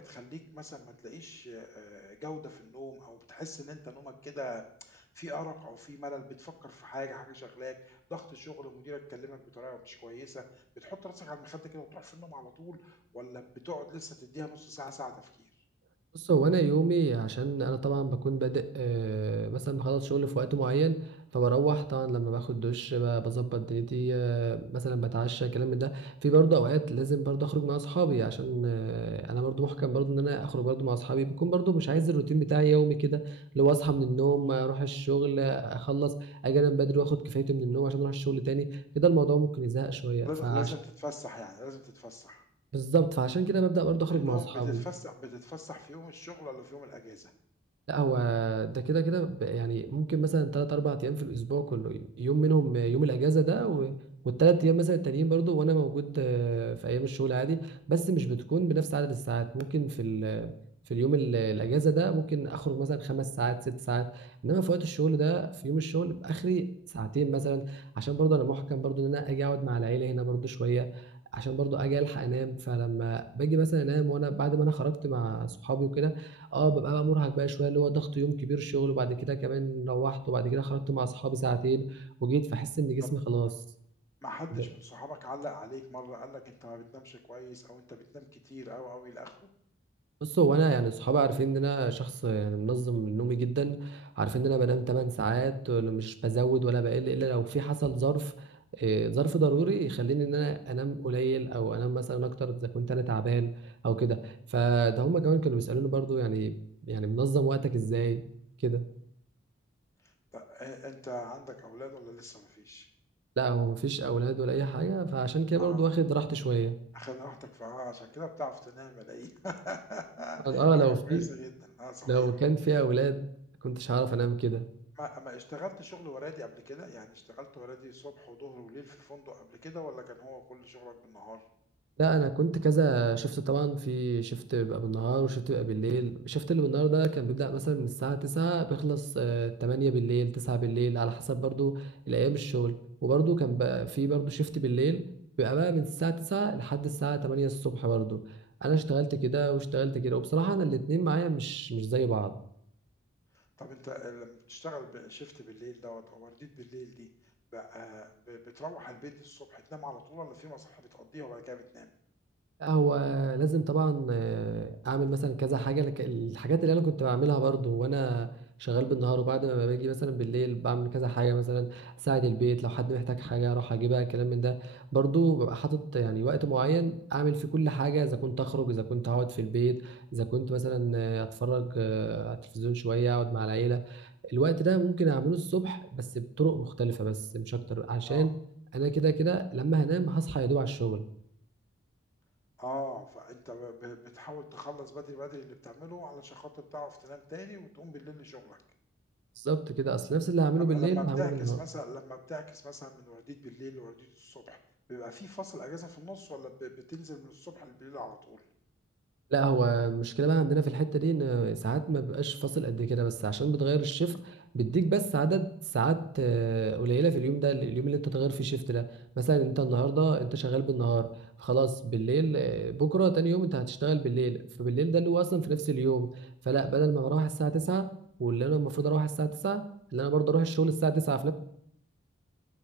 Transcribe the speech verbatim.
بتخلّيك مثلًا ما تلاقيش آآ جودة في النوم أو بتحس إن أنت نومك كده في أرق أو في ملل، بتفكّر في حاجة، حاجة شاغلاك، ضغط شغل، مديرك كلّمك بطريقة مش كويسة، بتحُط راسك على المخدة كده وتروح في النوم على طول والّا بتقعد لسه تدّيها نُص ساعة، ساعة تفكير؟ بُص، هو أنا يومي عشان أنا طبعًا باكون بادئ آآ مثلًا باخلّص شغل في وقت معيّن، فباروّح طبعًا لمّا باخد دُش ب باضبّط دنيتي آه، مثلًا باتعشّى كلام من ده، في برضه أوقات لازم برضه أخرج مع أصحابي عشان آه، أنا برضه مُحكَم برضه إن أنا أخرج برضه مع أصحابي، باكون برضه مش عايز الروتين بتاعي يومي كده، اللي هو أصحى من النوم، أروح الشغل، أخلّص، آجي أنام بدري وآخد كفايتي من النوم عشان أروح الشغل تاني، كده الموضوع ممكن يزهق شوية، لاز فعش لازم تتفسّح يعني، لازم تتفسّح. بالضبط، فعشان كده بابدأ برضه أخرج مع النوم أصحابي. بتتفسّح بتتفسّح في يوم الشغل والّا في يوم الأجازة؟ لأ، هو ده كده، كده ب يعني ممكن مثلًا تلاتة، أربعة أيام في الأسبوع كله، يوم منهم يوم الأجازة ده و والتلات أيام مثلًا التانيين برضه وأنا موجود آه، في أيام الشغل عادي، بس مش بتكون بنفس عدد الساعات، ممكن في ال في اليوم ال الأجازة ده ممكن أخرج مثلًا خمس ساعات، ست ساعات، إنما في وقت الشغل ده في يوم الشغل آخري ساعتين مثلًا، عشان برضه أنا مُحكَم برضه إن أنا آجي أقعد مع العيلة هنا برضه شوية، عشان برضه آجي ألحق أنام، فلمّا باجي مثلًا أنام وأنا بعد ما أنا خرجت مع صحابي وكده آه، بابقى بقى مُرهَق بقى شوية، اللي هو ضغط يوم كبير شُغل، وبعد كده كمان روّحت، وبعد كده خرجت مع أصحابي ساعتين وجيت، فاحس إن طَب جسمي خلاص ما ب حدّش من صحابك علّق عليك مرّة قال لك أنت ما بتنامش كويس أو أنت بتنام كتير أو، أو إلى آخره؟ بُص، هو أنا يعني صحابي عارفين إن أنا شخص يعني منظَّم نومي جدًا، عارفين إن أنا بانام تمن ساعات، وأنا مش بازوِّد ولا باقِل، إلا لو في حصل ظرف آآ، ظرف ضروري يخلّيني إن أنا أنام قليل أو أنام مثلًا أكتر إذا كنت أنا تعبان أو كده، فده هُم كمان كانوا بيسألوني برضه يعني يعني منظَّم وقتك إزاي؟ كده. ط أ أنت عندك أولاد والّا لسه ما فيش؟ لأ، هو ما فيش أولاد ولا أي حاجة، فعشان كده برضه آه. واخد راحتي شوية. آخد راحتك ف آه، عشان كده بتعرف تنام بالاقي آه، حاجة لو كويسة في جدًا، آه لو صحيح. كان في أولاد ما كنتش هاعرف أنام كده. ما ما اشتغلت شغل ورادي قبل كده؟ يعني اشتغلت ورادي صبح وضهر وليل في فندق قبل كده والّا كان هو كل شغلك بالنهار؟ لأ، أنا كنت كذا shift طبعًا، في shift بيبقى بالنهار وshift بيبقى بالليل، الshift اللي بالنهار ده كان بيبدأ مثلًا من الساعة تسعة بيخلص آآ تمانية، تسعة على حسب برضه الأيام الشغل، وبرضه كان بقى في برضه shift بالليل بيبقى بقى من الساعة تسعة لحد الساعة تمانية برضه. أنا اشتغلت كده واشتغلت كده، وبصراحة أنا الاتنين معايا مش مش زي بعض. طب أنت لمّا بتشتغل ب shift بالليل دوّة أو وردية بالليل دي، بقى ب بتروّح البيت الصبح تنام على طول والّا في مصلحة بتقضيها وبعد كده بتنام؟ لأ، هو لازم طبعًا آه، أعمل مثلًا كذا حاجة لك الحاجات اللي أنا كنت باعملها برضه وأنا شغال بالنهار، وبعد ما باجي مثلًا بالليل باعمل كذا حاجة مثلًا، أساعد البيت، لو حد محتاج حاجة أروح أجيبها كلام من ده، برضه بابقى حاطط يعني وقت معين أعمل فيه كل حاجة، إذا كنت أخرج، إذا كنت أقعد في البيت، إذا كنت مثلًا آه، أتفرج آه، على التلفزيون شوية، أقعد مع العيلة، الوقت ده ممكن أعمله الصبح بس بطرق مختلفة بس مش أكتر، عشان آه. أنا كده، كده لمّا هانام هاصحى يا دوب على الشغل. آه، فأنت ب ب بتحاول تخلّص بدري، بدري اللي بتعمله علشان خاطر تعرف تنام تاني وتقوم بالليل لشغلك. بالضبط كده، أصل نفس اللي هاعمله لمّا لمّا بالليل هاعمله بتعكس بالنهار. مثلًا لمّا بتعكس مثلًا من وردية بالليل لوردية الصبح، بيبقى في فاصل أجازة في النُص والّا ب بتنزل من الصبح لبالليل على طول؟ لأ، هو المشكلة بقى عندنا في الحتّة دي إن ساعات ما بيبقاش فاصل قد كده، بس عشان بتغيّر الShift بيدّيك بس عدد ساعات آه، قليّلة في اليوم ده، اليوم اللي أنت تغيّر فيه Shift ده، مثلًا أنت النهارده أنت شغّال بالنهار، خلاص بالليل آه، بكرة تاني يوم أنت هتشتغل بالليل، فبالليل ده اللي هو أصلًا في نفس اليوم، فلأ بدل ما باروّح الساعة تسعة واللي أنا المفروض أروّح الساعة تسعة اللي أنا برضه أروح الشغل الساعة تسعة في نف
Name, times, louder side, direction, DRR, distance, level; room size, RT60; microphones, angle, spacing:
voice 1, 0.0-15.3 40.2-42.4 44.1-47.3 83.0-83.1 84.2-89.5 110.0-112.9 115.6-115.9 116.9-122.3 125.0-131.4 153.3-157.1 157.5-161.9 188.0-188.3 192.6-198.6 200.7-204.6 204.9-208.4, left 1 dB, 15° left, 6 dB, 0.5 m, -43 dB
voice 2, 16.1-21.0 21.3-40.7 42.7-44.9 47.9-53.9 54.2-60.5 60.9-66.7 66.9-70.9 71.3-83.5 90.2-98.5 98.8-103.5 103.8-106.5 106.9-108.2 108.6-108.8 113.4-116.8 120.5-121.2 122.1-123.2 123.6-124.7 132.0-142.7 143.0-145.0 145.4-148.2 148.6-152.3 162.6-168.3 168.6-188.3 188.7-191.0 199.4-201.6 209.3-214.1 214.5-218.9 219.2-221.1 221.4-227.9 228.2-229.6 229.9-231.3, right 5 dB, 55° right, 12 dB, 0.3 m, -28 dB
6.5 x 3.2 x 5.8 m, 0.68 s
head